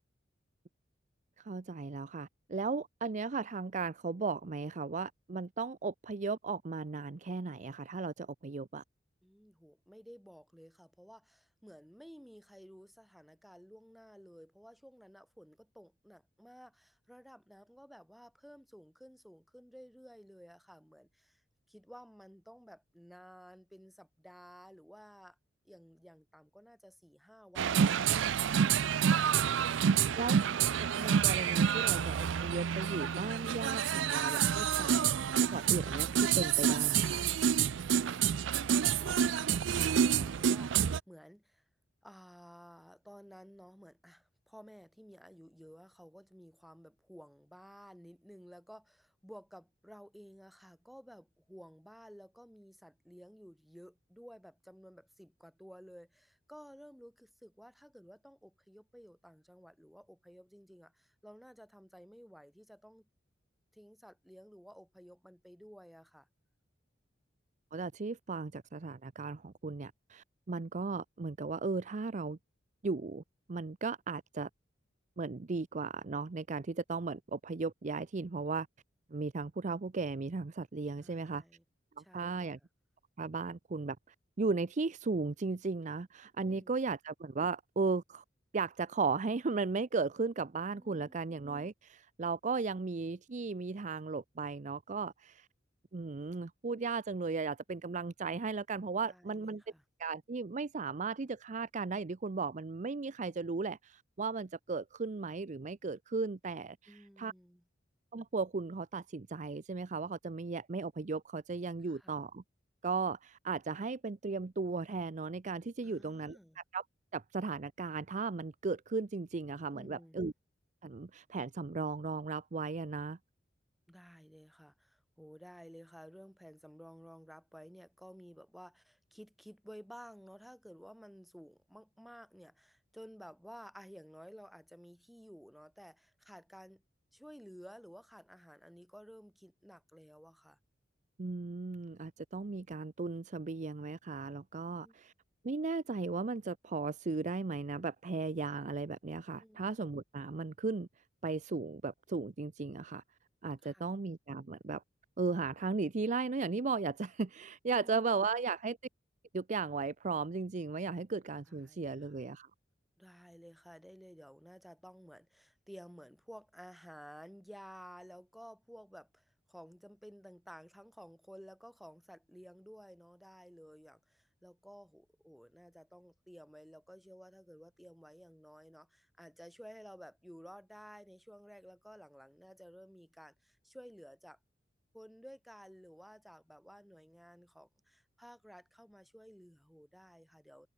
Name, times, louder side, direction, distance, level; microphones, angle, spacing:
voice 1, 1.4-8.8 29.9-30.5 30.8-35.0 35.4-37.3 67.7-72.4 72.8-73.2 73.5-74.5 75.2-78.7 79.1-81.4 82.0-82.6 83.2-88.2 88.5-95.5 95.9-99.6 100.0-107.3 108.1-112.4 112.8-116.8 117.1-120.3 120.8-123.2 141.2-145.1 145.4-150.9 151.2-153.0 153.4-154.8 155.2-158.8 159.3-162.5, right 4 dB, 40° right, 0.5 m, -36 dB
voice 2, 9.2-21.4 21.7-25.4 25.6-28.3 38.0-41.6 42.0-63.0 63.7-66.3 81.0-81.6 82.0-82.5 86.4-86.8 90.7-91.2 98.9-99.8 106.9-107.6 111.9-112.2 115.8-116.6 119.7-120.2 123.9-136.8 137.1-140.6 144.8-144.9 149.4-149.6 153.6-153.9 161.5-162.2 163.0-184.4 184.9-190.7, equal, ahead, 5.6 m, -54 dB
sound 1, 27.6-41.0, right 8 dB, 90° right, 0.4 m, -28 dB
head